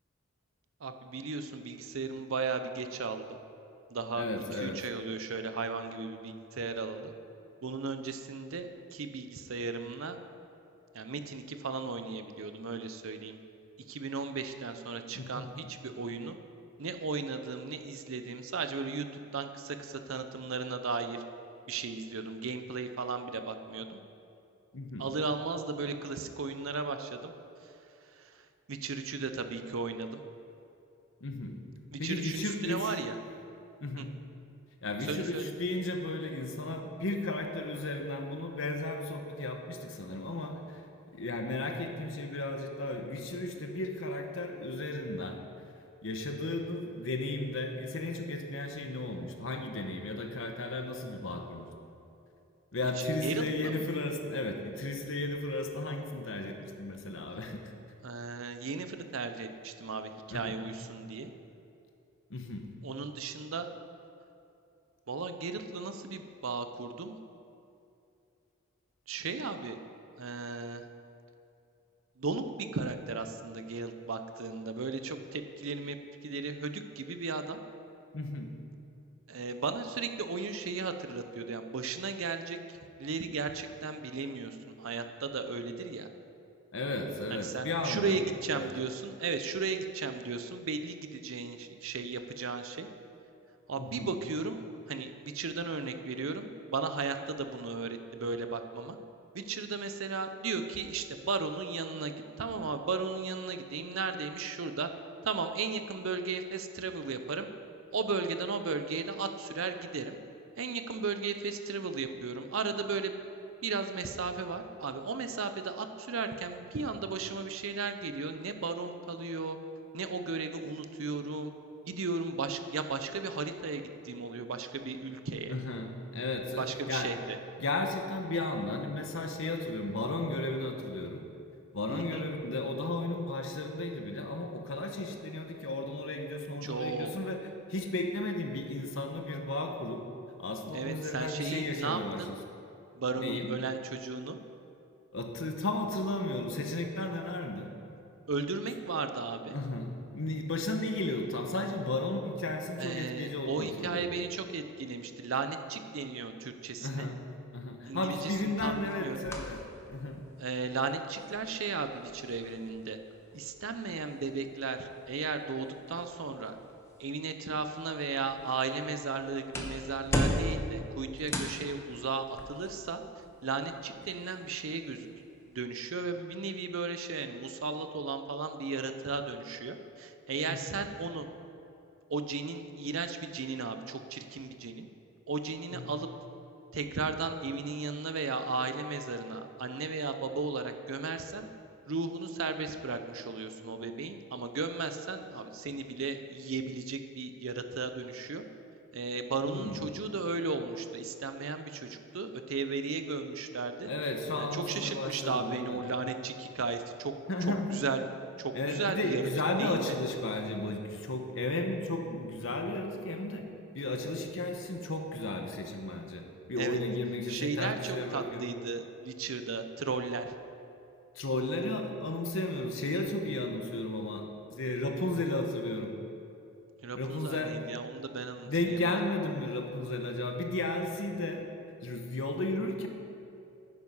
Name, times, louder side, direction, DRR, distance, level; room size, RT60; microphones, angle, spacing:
voice 1, 0.8-3.4 3.9-7.1 7.6-10.2 10.9-13.4 13.9-16.4 16.8-19.0 19.3-21.2 21.7-24.0 25.0-27.3 28.2-28.4 28.7-30.2 31.9-33.2 34.0-34.1 35.0-35.5 53.0-53.9 58.0-61.3 62.8-63.7 65.1-67.2 69.1-69.8 70.2-70.9 72.2-76.0 76.2-77.6 79.3-82.6 83.0-86.1 87.3-92.9 93.7-94.6 94.9-99.0 99.3-104.9 105.2-107.5 107.9-110.2 110.6-113.1 113.6-119.6 119.9-121.5 121.8-125.5 126.6-127.4 131.9-132.2 136.6-137.1 140.7-142.3 143.0-144.4 148.3-149.6 152.8-157.1 157.8-159.3 160.4-163.0 163.3-166.5 167.0-173.0 173.4-175.1 175.5-181.3 182.1-184.9 185.3-186.1 186.7-191.5 191.9-198.4 198.9-203.9 204.4-207.1 207.4-208.1 208.4-209.3 209.6-210.0 216.6-216.8 217.3-220.3 226.8-228.8, right 4 dB, 80° right, 8 dB, 0.7 m, -35 dB
voice 2, 4.2-4.8 15.1-15.7 24.7-25.1 31.2-31.6 32.0-33.0 33.8-34.1 34.8-40.8 41.1-45.4 46.0-51.7 52.7-57.7 60.3-60.6 62.3-62.6 78.1-78.5 86.7-88.7 93.8-94.1 125.5-127.1 127.6-131.2 131.7-137.4 137.7-140.0 140.4-142.2 143.2-143.5 145.1-147.7 149.5-154.1 156.8-157.2 157.5-159.6 159.9-160.2 180.5-180.8 185.7-185.9 199.5-199.8 203.9-205.8 207.3-207.8 208.5-213.4 213.7-216.2 216.5-218.4 221.1-224.2 224.5-225.9 226.9-227.6 228.5-231.4 231.8-232.9, left 2 dB, 70° left, 4 dB, 1.0 m, -34 dB
sound 1, 158.3-175.6, left 1 dB, 15° left, 1.0 m, -40 dB
9.9 x 9.5 x 5.5 m, 2.6 s
head